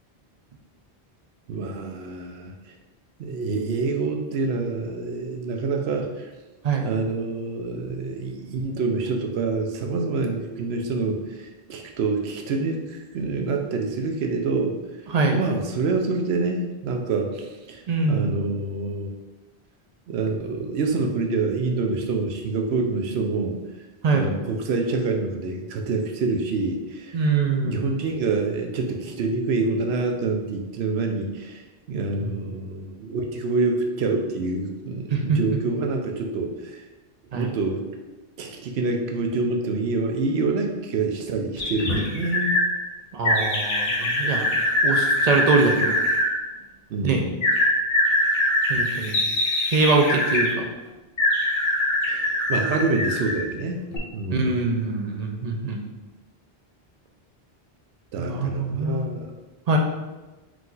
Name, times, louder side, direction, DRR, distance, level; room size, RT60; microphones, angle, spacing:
voice 1, 1.5-2.5 3.2-6.3 6.8-14.8 15.3-19.1 20.1-23.6 24.1-27.1 27.6-31.6 31.9-36.8 37.3-37.8 38.4-42.5 46.9-47.4 52.1-53.8 54.1-54.6 58.1-59.4, right 3 dB, 90° right, 3 dB, 0.9 m, -26 dB
voice 2, 17.9-18.4 24.0-24.3 27.1-27.9 31.9-32.4 35.1-35.4 37.3-37.5 43.1-44.5 44.8-45.9 47.0-47.2 48.7-49.2 49.7-50.6 54.3-55.8 58.2-59.1 59.7-59.8, right 4 dB, 50° right, 2 dB, 0.5 m, -23 dB
sound 1, 41.6-42.7 43.2-46.3 47.4-50.5 51.2-53.4 53.9-54.0, left 1 dB, 55° left, 1.1 m, -23 dB
4.7 x 2.4 x 3.8 m, 1.1 s
omnidirectional pair, 1.1 m